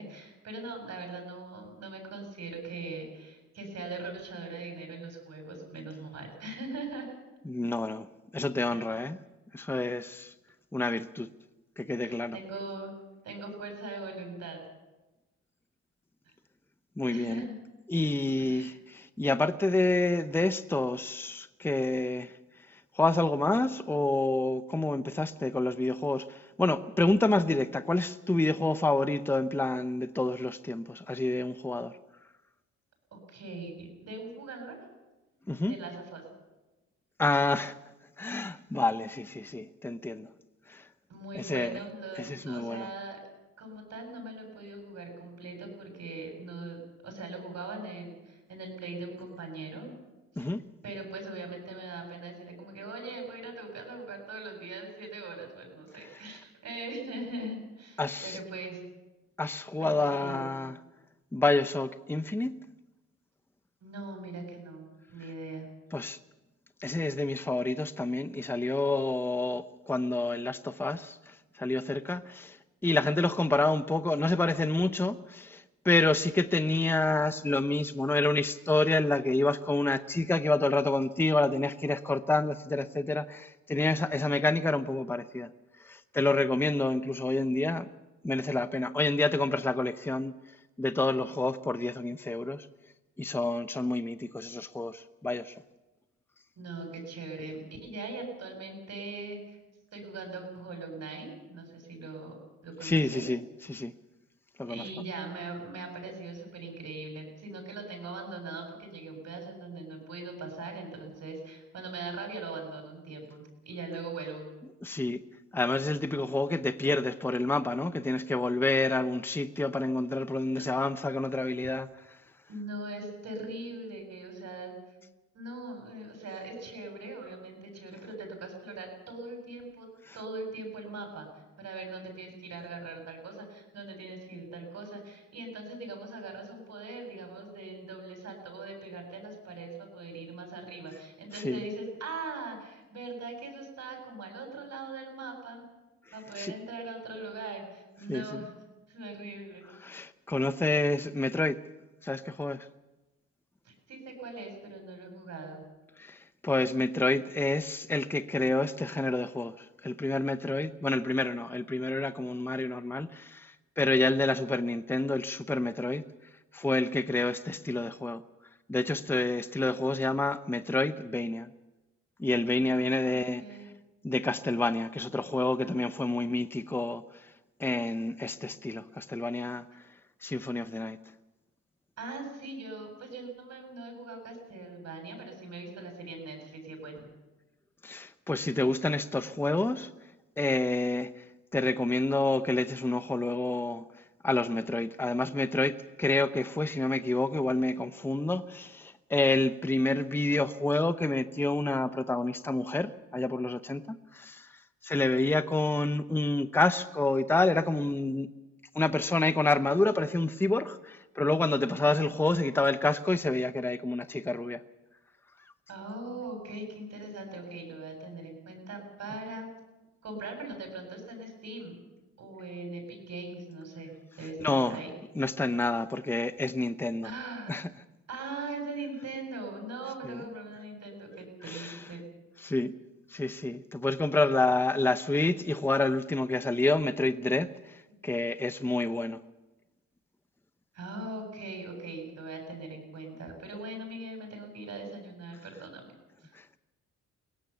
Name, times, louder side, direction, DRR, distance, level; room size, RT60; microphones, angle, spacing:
voice 1, 0.0-7.1 8.7-8.8 12.0-12.9 13.2-14.6 17.1-17.6 18.4-18.7 33.1-34.8 35.7-36.3 41.1-43.2 43.6-49.9 50.3-50.5 50.8-58.8 59.8-60.7 63.8-65.7 96.6-99.6 99.9-102.3 102.6-103.2 104.6-114.5 120.5-120.7 122.5-124.8 125.3-129.9 130.1-131.3 131.6-145.6 146.1-148.5 148.9-149.7 153.6-155.6 172.5-173.7 182.0-187.1 215.7-219.5 220.0-221.8 222.2-223.9 224.2-224.9 227.0-227.5 228.1-232.0 240.7-245.9 246.2-246.3, right 3 dB, 60° right, 4 dB, 7.4 m, -41 dB
voice 2, 7.5-8.1 8.3-9.2 9.5-10.3 10.7-11.3 11.8-12.4 17.0-17.4 17.9-22.3 23.0-31.9 35.5-35.8 37.2-37.7 38.2-40.3 40.7-40.8 41.3-41.8 42.2-42.9 50.4-50.6 58.0-58.4 59.4-60.7 61.3-62.6 65.9-66.2 66.8-72.6 72.8-85.5 85.8-87.9 88.2-90.3 90.8-92.7 93.2-95.6 102.8-103.4 103.7-103.9 104.6-104.8 114.8-115.2 115.5-121.9 130.1-130.2 141.3-141.6 146.3-146.5 148.1-148.4 149.8-151.6 152.0-152.6 156.0-166.0 166.5-168.2 168.7-171.5 172.2-173.4 174.0-177.0 177.6-179.6 180.2-181.0 187.8-189.9 190.4-191.2 191.5-193.8 194.2-204.5 204.8-208.3 208.7-214.6 224.4-224.8 225.2-227.1 227.5-227.7 230.0-230.2 231.5-231.8 232.4-232.7 233.1-237.5 238.0-239.2, left 2 dB, 5° left, 12 dB, 0.8 m, -28 dB
22.5 x 17.5 x 7.1 m, 1.1 s
cardioid pair, 90°, 30 cm